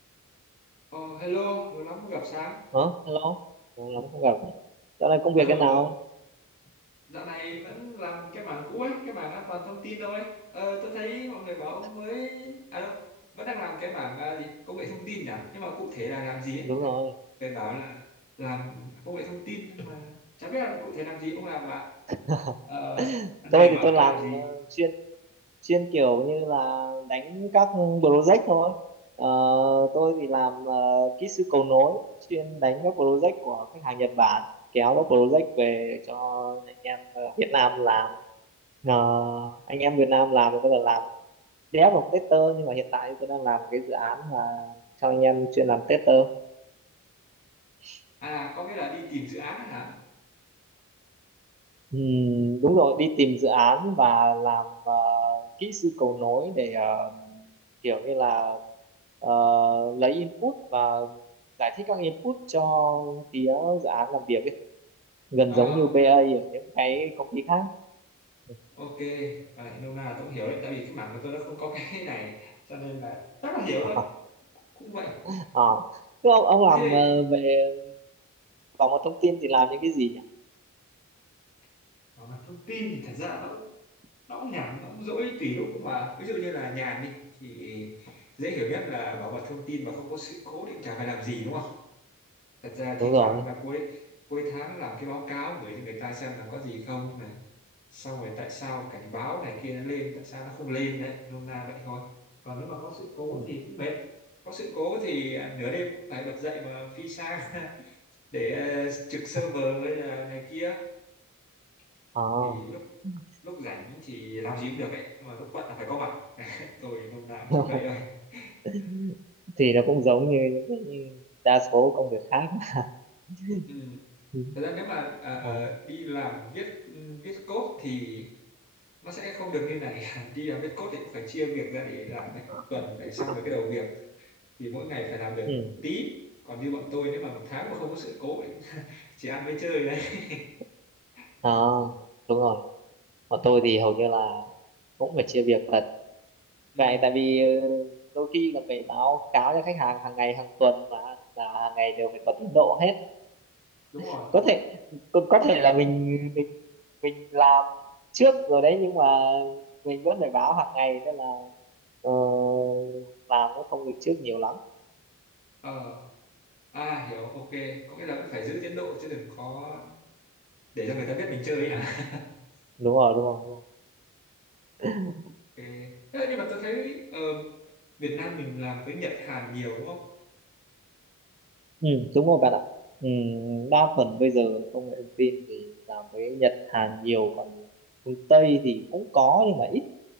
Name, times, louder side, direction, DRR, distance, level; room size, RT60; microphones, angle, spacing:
voice 1, 0.9-2.6 5.4-5.8 7.1-13.0 13.3-16.7 17.4-18.0 18.4-21.9 22.7-23.1 23.4-24.4 48.2-50.0 65.5-66.3 68.7-74.0 74.8-75.2 76.7-77.1 82.2-83.6 84.3-91.7 92.6-94.0 94.3-97.4 97.9-102.0 102.4-104.0 104.4-107.9 108.3-110.8 112.4-112.8 113.4-118.0 118.3-118.5 123.7-124.0 124.5-128.3 129.0-132.4 132.7-133.8 134.2-134.3 134.6-136.1 136.4-140.4 141.1-141.3 146.7-147.0 153.9-154.3 165.6-166.0 166.7-170.0 170.7-172.2 175.6-177.5 178.0-180.0, left 1 dB, 35° left, -5 dB, 3.2 m, -34 dB
voice 2, 2.7-3.4 3.8-4.5 5.0-5.9 16.7-17.1 22.3-22.5 23.0-24.9 25.6-28.7 29.2-34.4 34.7-38.1 38.8-41.0 41.7-44.7 45.0-46.3 47.8-48.0 51.9-57.5 57.8-58.6 59.2-61.1 61.6-64.5 65.3-67.7 75.3-77.9 78.8-80.2 93.0-93.4 103.3-103.5 112.1-112.6 113.0-113.2 117.5-117.8 118.6-119.1 119.6-121.2 121.4-122.9 123.3-123.6 124.3-124.6 125.4-125.6 132.5-132.6 135.5-135.7 141.4-141.9 142.3-142.6 143.3-144.5 145.0-145.8 146.8-152.9 154.3-154.6 154.9-156.5 157.0-157.8 158.1-161.5 162.0-163.0 163.3-164.6 172.8-173.6 174.8-175.3 181.8-182.7 183.0-187.6 188.1-189.8, right 4 dB, 30° right, 11 dB, 0.6 m, -23 dB
16.5 x 11.5 x 3.9 m, 0.83 s
head